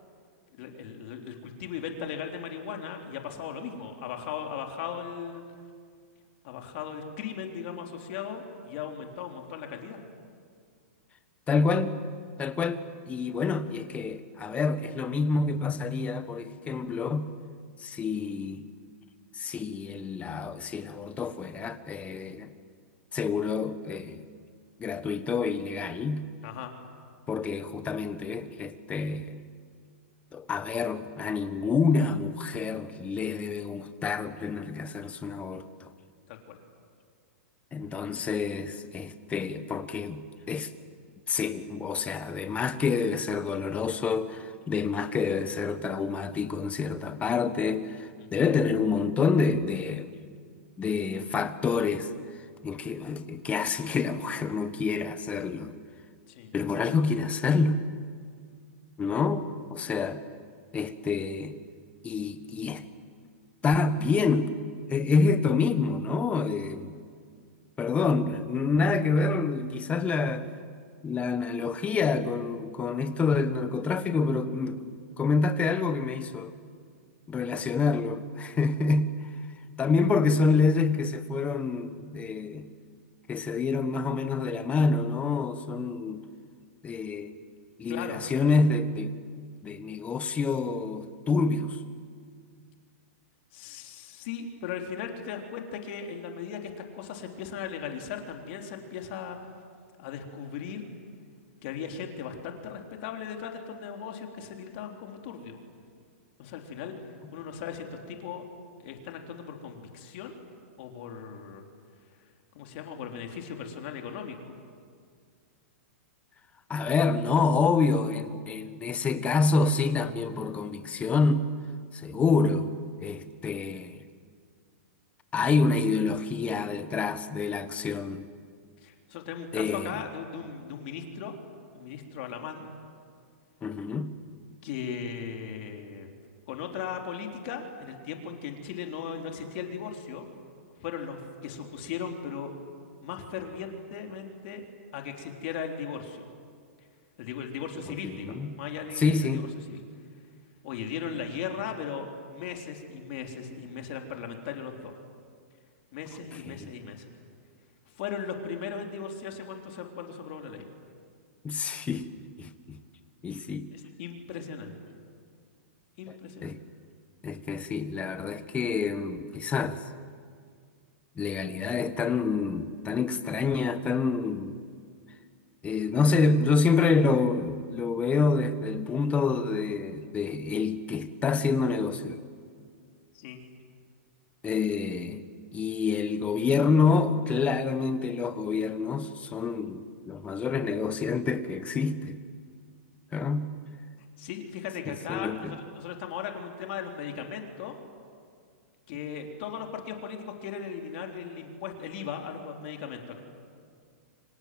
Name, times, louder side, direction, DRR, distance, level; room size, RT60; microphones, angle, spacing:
voice 1, 0.5-5.4 6.4-10.0 26.4-26.7 36.3-36.6 48.2-48.3 56.3-56.5 60.0-60.2 87.9-88.2 93.5-99.4 100.0-100.9 101.6-105.6 106.4-106.9 107.3-108.4 108.8-110.4 110.8-111.6 112.6-114.5 128.8-131.3 131.7-132.7 134.6-136.1 136.5-140.3 140.8-142.5 143.0-144.6 144.9-146.3 147.2-149.8 150.6-155.0 155.9-157.0 158.0-160.7 163.7-164.9 166.0-166.6 183.1-183.4 194.2-197.7 198.9-203.2, left 7 dB, 50° left, 3 dB, 3.4 m, -37 dB
voice 2, 11.5-11.9 12.4-12.8 13.1-17.3 17.8-18.7 19.3-22.5 23.1-24.2 24.8-26.3 27.3-29.4 30.3-35.9 37.7-40.7 41.3-50.1 50.8-52.1 52.6-55.8 56.5-57.8 59.0-60.2 60.7-61.5 62.0-62.9 63.6-64.6 64.9-66.9 67.8-70.5 71.0-76.5 77.3-79.2 79.8-82.7 83.3-86.3 86.8-87.3 87.8-89.2 89.6-91.8 116.7-121.5 121.9-124.0 125.3-128.3 129.5-129.9 133.6-134.2 147.9-148.6 149.0-149.5 156.5-156.7 161.4-162.1 162.4-162.8 163.2-163.7 166.1-166.2 166.4-166.6 167.2-169.8 171.2-174.6 175.6-182.2 184.4-185.2 185.5-192.2 193.1-193.6 194.9-195.5, left 4 dB, 15° left, 11 dB, 1.4 m, -27 dB
30.0 x 25.5 x 7.7 m, 2.1 s
hypercardioid pair, 140°, 8 cm